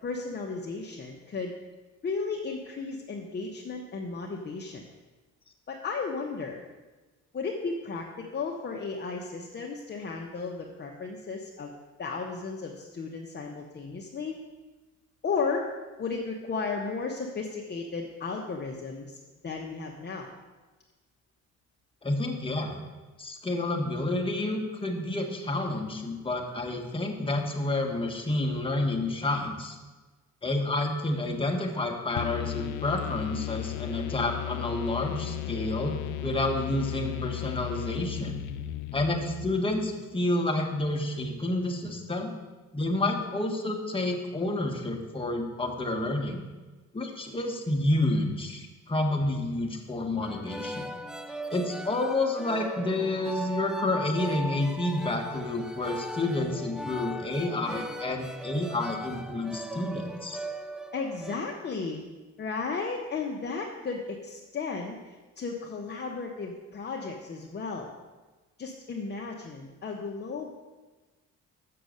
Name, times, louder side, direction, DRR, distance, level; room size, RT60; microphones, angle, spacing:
voice 1, 0.0-1.5 2.0-4.8 5.7-6.6 7.3-14.4 15.2-15.7 16.0-19.2 19.4-20.3 60.9-62.1 62.4-67.9 68.6-70.5, left 4 dB, 35° left, 0 dB, 0.9 m, -34 dB
voice 2, 22.0-22.7 23.2-29.7 30.4-35.9 36.2-38.4 38.9-42.3 42.7-46.4 46.9-50.9 51.5-60.4, left 2 dB, 15° left, 1 dB, 1.4 m, -29 dB
sound 1, 32.2-39.8, left 12 dB, 75° left, 0.5 m, -35 dB
sound 2, 50.2-61.4, right 1 dB, ahead, 0.4 m, -38 dB
6.8 x 6.5 x 6.5 m, 1.2 s
cardioid pair, 90°, 30 cm